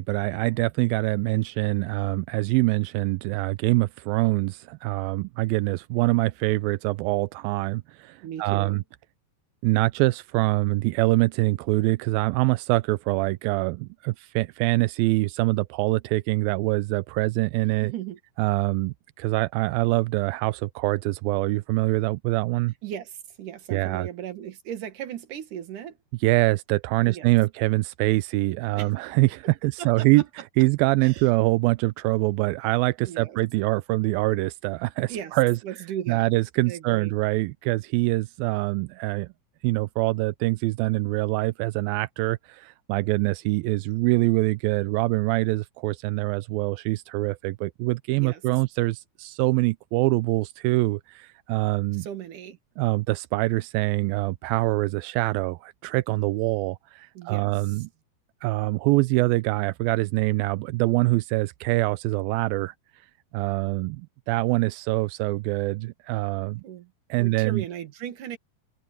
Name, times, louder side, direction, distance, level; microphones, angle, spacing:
voice 1, 0.0-8.8 9.6-17.9 18.4-22.7 23.7-24.1 26.2-30.2 30.6-35.6 36.1-39.3 39.6-52.1 52.8-57.9 58.4-62.7 63.3-66.6 67.1-67.6, right 21 dB, 90° right, 2.4 m, -24 dB
voice 2, 8.2-8.8 17.8-18.2 22.8-26.0 27.0-27.3 28.7-28.9 29.4-30.1 31.0-31.3 33.0-33.4 35.1-35.4 35.6-36.3 36.7-37.1 48.1-48.4 52.0-52.6 57.1-57.8 66.6-66.9 67.2-68.4, right 10 dB, 65° right, 3.2 m, -37 dB
omnidirectional pair, 4.1 m